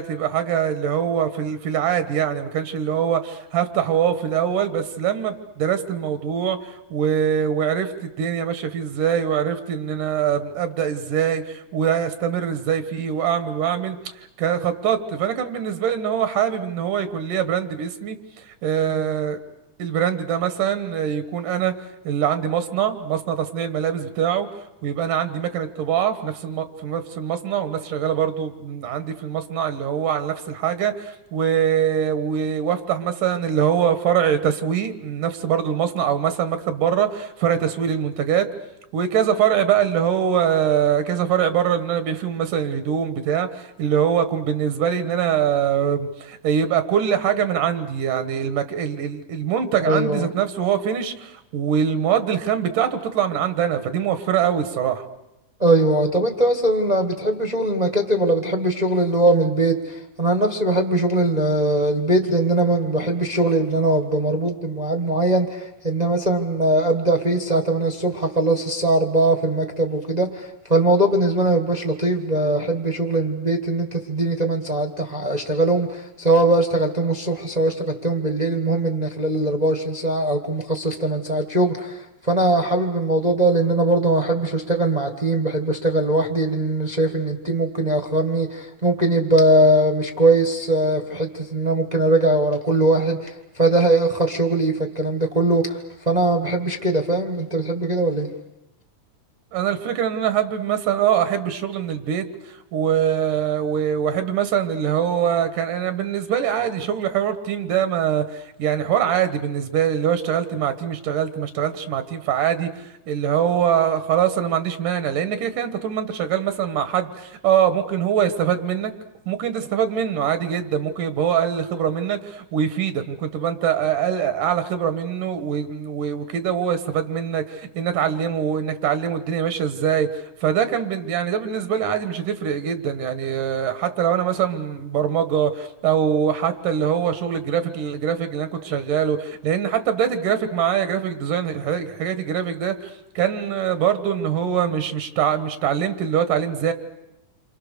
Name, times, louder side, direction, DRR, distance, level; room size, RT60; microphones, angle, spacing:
voice 1, 0.0-7.9 8.2-18.2 18.4-19.4 19.8-21.7 22.0-24.5 24.8-38.5 38.9-55.1 99.5-118.9 119.3-146.7, right 9 dB, 80° right, 10 dB, 2.8 m, -23 dB
voice 2, 49.8-50.3 55.6-95.8 96.0-98.3, right 2 dB, 25° right, 3 dB, 1.0 m, -21 dB
29.0 x 25.5 x 6.6 m, 0.92 s
omnidirectional pair, 3.6 m